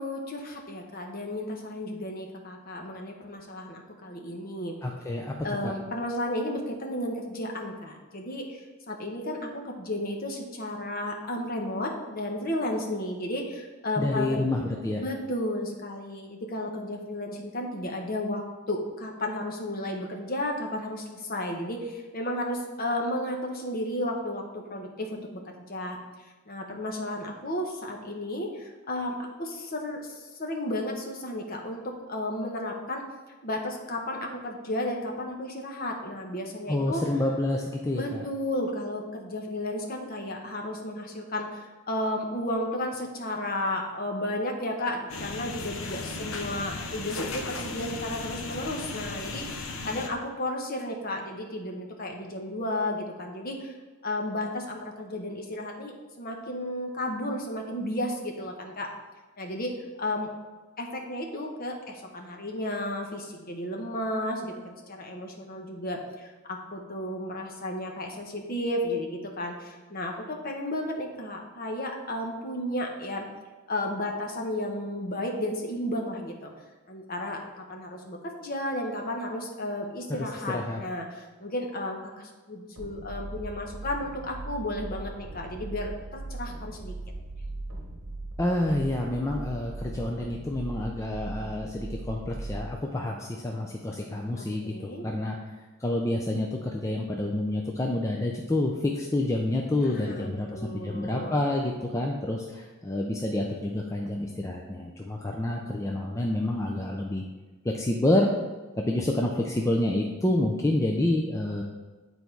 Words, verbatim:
Mau curhat ya Kak, dan minta saran juga nih ke Kakak mengenai permasalahan aku kali ini. Oke, apa tuh, Kak? Mmm, permasalahan ini berkaitan dengan kerjaan Kak. Jadi saat ini kan aku kerjanya itu secara, mmm, remote dan freelance nih. Jadi, mmm, kalau Dari ker rumah berarti ya? betul sekali. Jadi kalau kerja freelance ini kan tidak ada waktu kapan harus mulai bekerja, kapan harus selesai. Jadi memang harus, eee, mengatur sendiri waktu-waktu produktif untuk bekerja. Nah, permasalahan aku saat ini, mmm, aku ser sering banget susah nih Kak untuk, eee, menerapkan batas kapan aku kerja dan kapan aku istirahat. Nah, biasanya Oh, itu sering bablas gitu ya, Kak? betul, kalau kerja freelance kan kayak harus menghasilkan, mmm, uang tuh kan secara, eee, banyak ya Kak, karena juga tidak semua tugas itu tersedia secara terus-menerus. Nah, jadi kadang aku porsir nih Kak, jadi tidurnya tuh kayak di jam dua gitu kan. Jadi, mmm, batas antara kerja dan istirahat nih semakin kabur, semakin bias gitu loh kan Kak. Nah, jadi, mmm, efeknya itu ke esokan harinya, fisik jadi lemas gitu kan, secara emosional juga aku tuh merasanya kayak sensitif, jadi gitu kan. Nah, aku tuh pengen banget nih Kak, kayak, mmm, punya ya, mmm, batasan yang baik dan seimbang lah gitu, antara kapan harus bekerja dan kapan harus, eee, Harus istirahat. istirahat. Nah, mungkin, eee, Kakak setuju, mmm, punya masukan untuk aku boleh banget nih Kak, jadi biar tercerahkan sedikit. Ah, ya memang, eee, kerja online itu memang agak, eee, sedikit kompleks ya. Aku paham sih sama situasi kamu sih Oke. gitu. Karena kalau biasanya tuh kerja yang pada umumnya tuh kan udah ada aja tuh fix tuh jamnya tuh dari Nah, jam berapa sampai jam betul. berapa gitu kan. Terus, eee, bisa diatur juga kan jam istirahatnya. Cuma karena kerjaan online memang agak lebih fleksibel, tapi justru karena fleksibelnya itu mungkin jadi, eee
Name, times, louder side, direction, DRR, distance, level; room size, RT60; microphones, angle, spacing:
voice 1, 0.0-4.8 5.4-8.6 8.9-14.4 15.0-18.4 18.7-26.0 26.5-33.0 33.4-37.0 38.0-53.7 54.0-58.9 59.4-60.3 60.8-73.3 73.7-76.5 76.9-86.9 94.4-95.1 99.8-101.4, left 1 dB, 40° left, 1 dB, 1.0 m, -33 dB
voice 2, 4.8-5.3 5.6-5.7 14.0-15.0 36.7-38.2 80.1-80.8 88.4-95.4 95.8-107.2 107.6-108.3 108.8-111.6, left 1 dB, 15° left, 0 dB, 0.4 m, -28 dB
sound 1, 45.1-50.1, left 3 dB, 60° left, 0.7 m, -36 dB
sound 2, 82.8-92.6, right 2 dB, 70° right, 1.1 m, -39 dB
9.0 x 4.1 x 4.6 m, 1.3 s
head